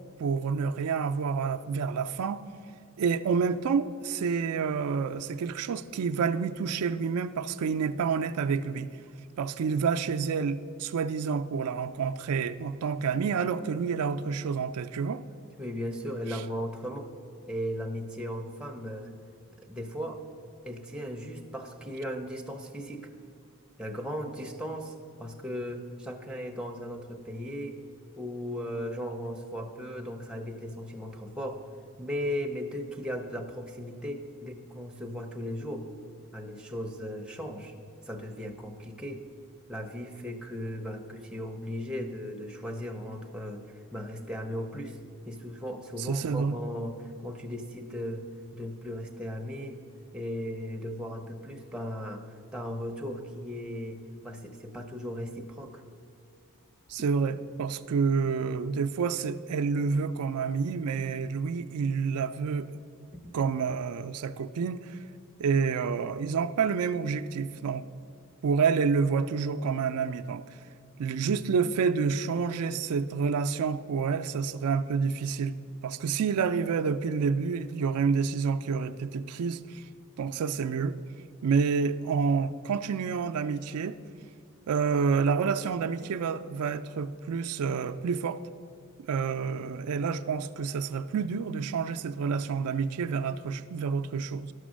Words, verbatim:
pour ne rien avoir vers la fin. Et en même temps, c'est euh, c'est quelque chose qui va lui toucher lui-même parce qu'il n'est pas honnête avec lui. Parce qu'il va chez elle, soi-disant, pour la rencontrer en tant qu'amie, alors que lui, il a autre chose en tête, tu vois? Oui, bien sûr, elle la voit autrement. Et l'amitié homme-femme, euh, des fois, elle tient juste parce qu'il y a une distance physique. Il y a grande distance parce que chacun est dans un autre pays où euh, genre on se voit peu, donc ça évite les sentiments trop forts. Mais, mais dès qu'il y a de la proximité, dès qu'on se voit tous les jours, ben, les choses euh, changent. Ça devient compliqué. La vie fait que, ben, que tu es obligé de, de choisir entre ben, rester ami au plus. Et souvent, souvent ça, quand, quand, quand tu décides de, de ne plus rester ami et de voir un peu plus, ben, tu as un retour qui est. Ben, c'est c'est pas toujours réciproque. C'est vrai, parce que des fois, c'est- elle le veut comme ami, mais lui, il la veut comme euh, sa copine, et euh, ils n'ont pas le même objectif. Donc, pour elle, elle le voit toujours comme un ami. Donc, juste le fait de changer cette relation pour elle, ça serait un peu difficile. Parce que s'il arrivait depuis le début, il y aurait une décision qui aurait été prise. Donc, ça, c'est mieux. Mais en continuant l'amitié, euh, la relation d'amitié va, va être plus, euh, plus forte. Euh, et là, je pense que ça serait plus dur de changer cette relation d'amitié vers autre, vers autre chose.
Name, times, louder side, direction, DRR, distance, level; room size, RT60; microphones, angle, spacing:
voice 1, 0.2-2.4 3.0-8.9 9.4-15.3 46.0-46.6 56.9-62.7 63.3-65.0 65.4-67.9 68.4-70.5 71.0-75.6 75.8-79.8 80.2-81.0 81.4-84.0 84.7-88.4 89.1-94.5, right 5 dB, 85° right, 9 dB, 0.4 m, -28 dB
voice 2, 15.6-17.1 17.5-19.1 19.7-20.2 20.7-23.1 23.8-27.8 28.2-31.6 32.0-35.9 36.3-37.7 38.0-39.2 39.7-43.6 43.9-45.0 45.3-48.2 48.5-49.8 50.1-55.8 63.1-63.3, equal, 5° right, 2 dB, 0.6 m, -37 dB
12.0 x 6.1 x 6.2 m, 2.4 s
head